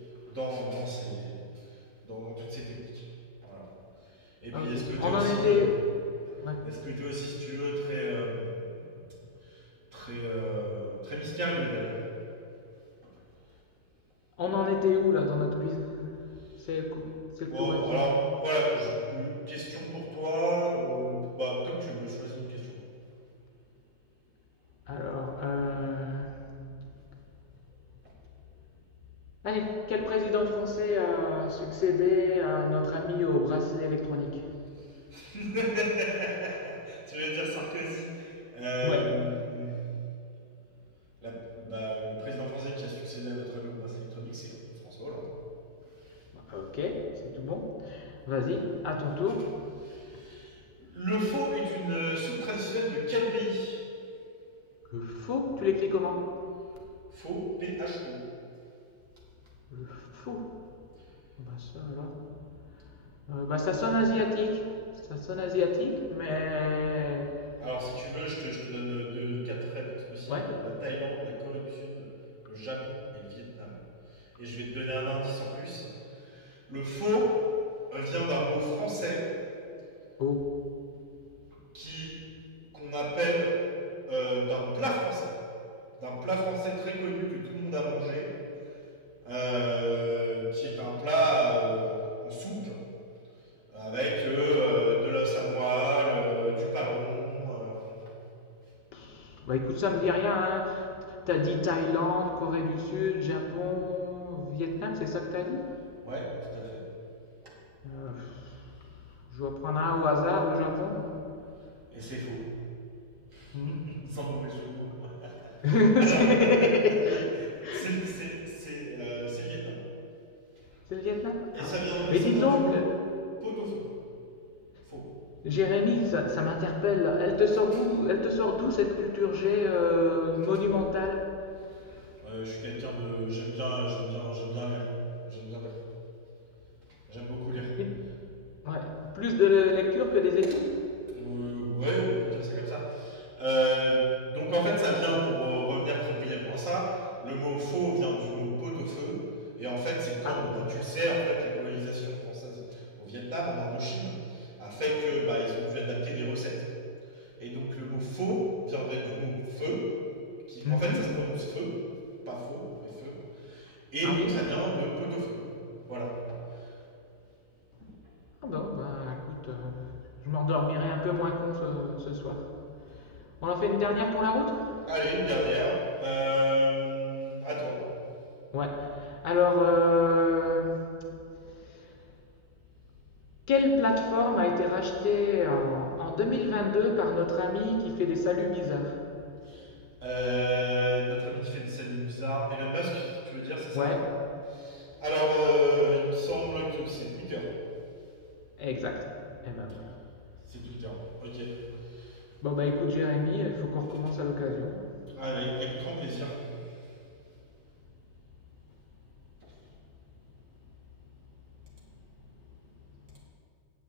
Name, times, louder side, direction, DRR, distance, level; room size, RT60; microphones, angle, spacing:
voice 1, 0.3-1.4 2.0-3.0 3.4-3.6 4.4-5.7 6.6-8.8 9.9-12.0 17.5-22.8 35.1-39.7 41.2-45.3 49.8-50.6 50.9-53.8 57.1-58.2 67.6-72.1 72.5-73.7 74.4-75.9 76.3-77.4 77.9-79.3 81.7-82.2 82.7-83.6 84.1-85.3 86.0-88.3 89.2-92.8 93.7-98.0 106.0-106.8 111.9-112.4 113.3-119.8 121.5-122.8 123.4-123.9 124.9-125.1 132.2-134.9 135.3-135.7 137.1-137.7 141.1-149.2 149.6-156.6 157.4-159.9 160.5-161.7 162.3-163.2 163.5-165.4 165.9-166.2 166.5-166.6 167.8-167.9 174.9-177.8 189.5-189.7 190.0-193.9 194.5-197.5 200.5-201.5 201.9-202.2 205.1-206.4, equal, 45° right, -4 dB, 2.5 m, -31 dB
voice 2, 4.5-5.7 6.4-6.6 14.4-15.9 16.6-17.0 17.4-18.0 24.9-26.3 29.4-34.4 38.8-39.1 46.3-49.5 54.9-56.2 59.7-60.5 61.4-62.1 63.3-64.7 65.1-67.3 70.3-70.5 80.2-80.5 98.9-105.7 107.8-108.6 109.3-111.1 113.5-113.9 115.6-117.3 117.6-117.9 120.9-121.8 122.1-122.9 125.4-131.3 137.8-138.0 138.6-140.7 150.3-150.5 160.6-161.0 164.0-164.3 168.4-169.9 170.2-172.5 173.4-174.8 178.5-180.8 183.5-189.0 193.7-194.0 198.6-199.1 199.4-199.9 202.4-204.9, left 3 dB, 70° left, 3 dB, 1.6 m, -28 dB
7.8 x 7.7 x 8.5 m, 2.6 s
omnidirectional pair, 2.0 m